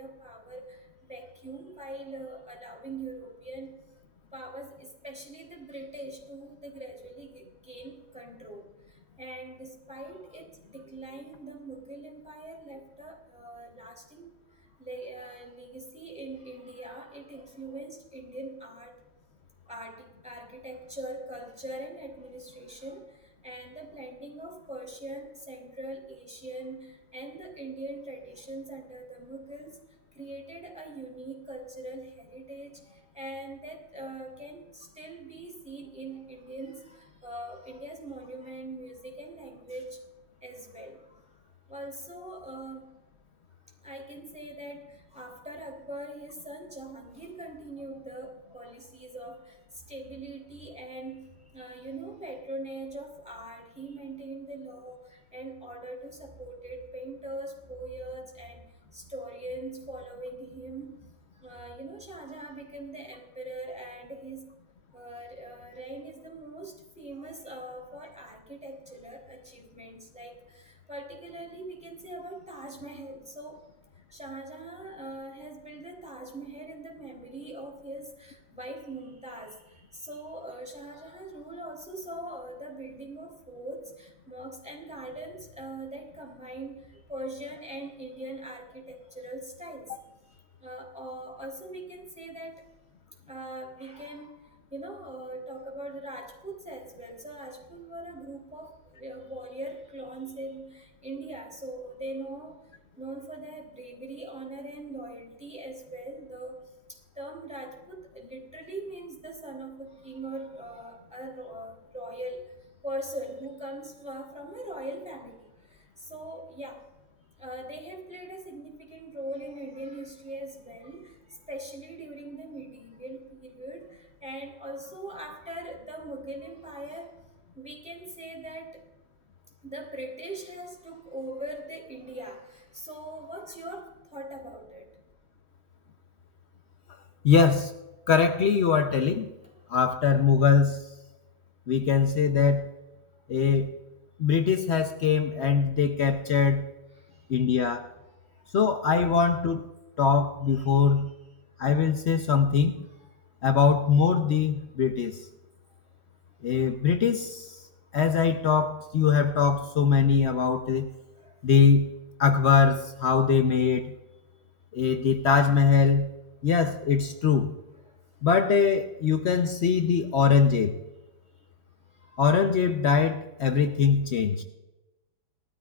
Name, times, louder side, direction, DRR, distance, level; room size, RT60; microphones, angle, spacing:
voice 1, 0.0-3.7 4.3-19.0 19.7-29.8 30.1-40.0 40.4-41.2 41.7-43.0 43.8-61.0 61.4-64.5 64.9-73.6 74.1-89.9 90.3-92.6 93.3-102.6 103.0-106.6 106.9-112.5 112.8-116.8 117.4-127.2 127.5-128.8 129.6-134.9 139.4-139.5 146.9-148.5 150.5-150.9 153.0-153.2 156.5-156.7 161.1-161.3 167.7-167.9 172.0-172.2, right 1 dB, 5° right, -1 dB, 3.0 m, -42 dB
voice 2, 137.2-137.7 138.1-139.3 139.7-140.8 141.7-142.7 143.3-143.7 144.2-146.7 147.3-147.9 148.5-149.7 150.0-151.1 151.6-152.7 153.4-155.2 156.4-157.6 157.9-160.9 161.4-161.9 162.2-163.9 164.7-166.1 166.4-167.5 168.2-170.8 172.2-174.4, left 6 dB, 80° left, 6 dB, 0.6 m, -22 dB
19.0 x 13.5 x 2.4 m, 0.98 s
omnidirectional pair, 2.1 m